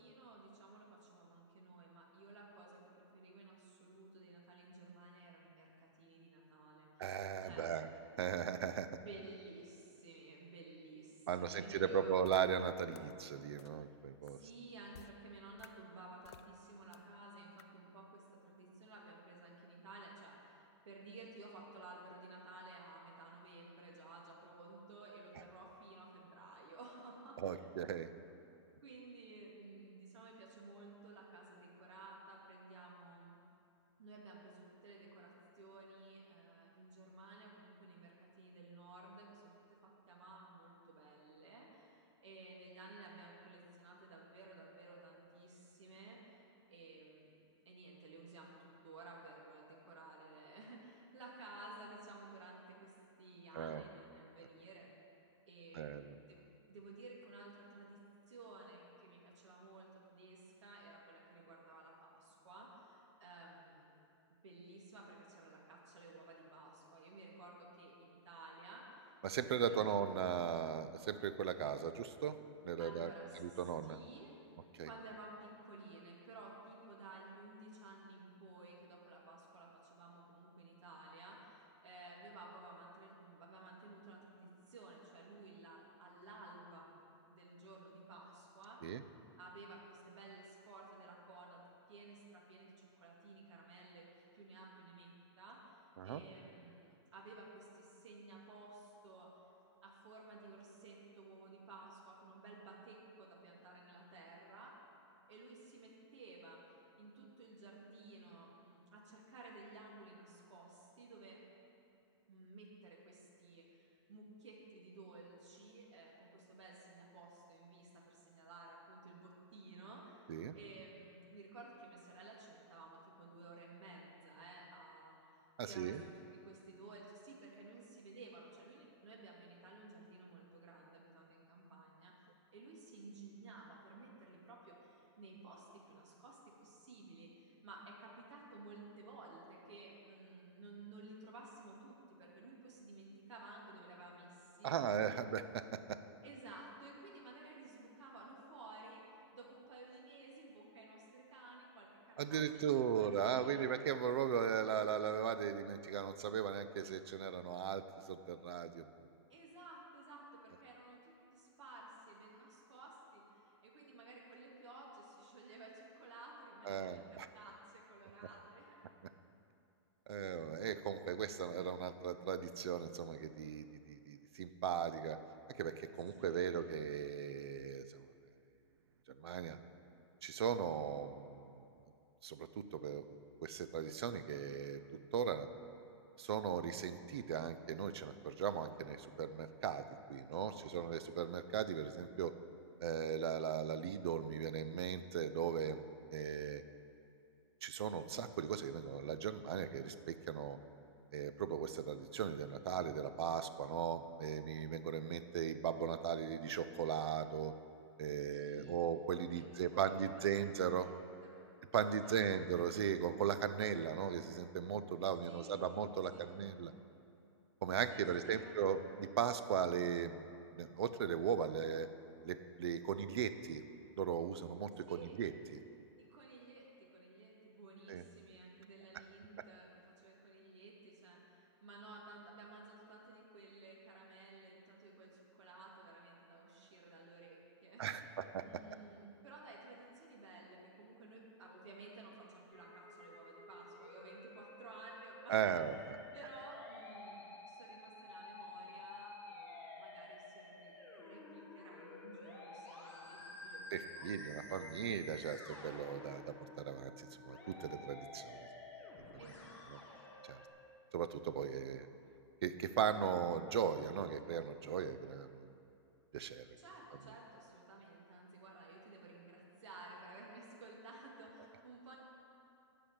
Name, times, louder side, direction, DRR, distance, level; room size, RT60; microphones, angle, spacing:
voice 1, 0.0-7.7 8.9-12.2 13.7-14.0 14.2-27.7 28.8-33.4 34.0-46.4 46.7-54.9 55.5-56.4 56.7-58.0 58.3-63.8 64.4-69.1 69.6-69.8 72.8-87.0 87.3-91.6 91.9-94.1 94.3-99.3 99.8-104.7 105.3-106.6 107.0-111.4 112.3-126.2 126.4-132.1 132.5-144.7 146.2-152.7 153.0-153.7 159.3-168.9 176.2-176.7 190.4-191.1 208.2-208.7 209.3-211.5 211.9-212.2 212.6-212.7 215.2-215.5 216.1-216.3 217.9-218.7 224.9-225.2 226.0-238.2 238.4-245.5 246.1-254.7 259.2-259.6 259.8-260.0 266.6-272.0, right 3 dB, 90° right, -3 dB, 2.3 m, -55 dB
voice 2, 7.0-7.9 8.2-8.9 11.3-14.4 27.4-28.1 53.5-53.8 55.7-56.1 69.2-72.4 72.6-73.1 73.4-74.0 74.8-74.9 88.8-89.0 96.0-96.2 120.3-120.6 125.6-126.0 144.6-145.6 145.9-146.0 152.2-158.9 166.7-167.3 170.1-175.2 175.6-177.9 179.2-179.6 180.2-181.5 182.2-183.0 183.4-184.8 185.1-185.5 186.2-189.8 190.1-192.3 192.8-195.8 196.1-196.6 197.6-200.6 201.1-207.5 208.0-210.9 211.7-216.7 217.6-220.2 220.5-221.9 222.2-223.6 224.0-225.6 227.9-228.0 237.8-238.5 245.3-246.0 253.7-258.5 259.7-259.8 260.3-260.4 260.9-261.9 262.4-265.5 266.1-266.5, right 8 dB, 60° right, 12 dB, 0.6 m, -37 dB
sound 1, 12.3-12.4 12.9-13.0 13.6-13.7 14.3-14.4 14.9-15.1 15.6-15.7 16.3-16.5 16.9-17.0 17.6-17.7, left 10 dB, 65° left, 0.5 m, -54 dB
Musical instrument, 242.5-260.5, left 2 dB, 15° left, 1.2 m, -52 dB
13.5 x 5.1 x 8.8 m, 2.7 s
hypercardioid pair, 170°, 15 cm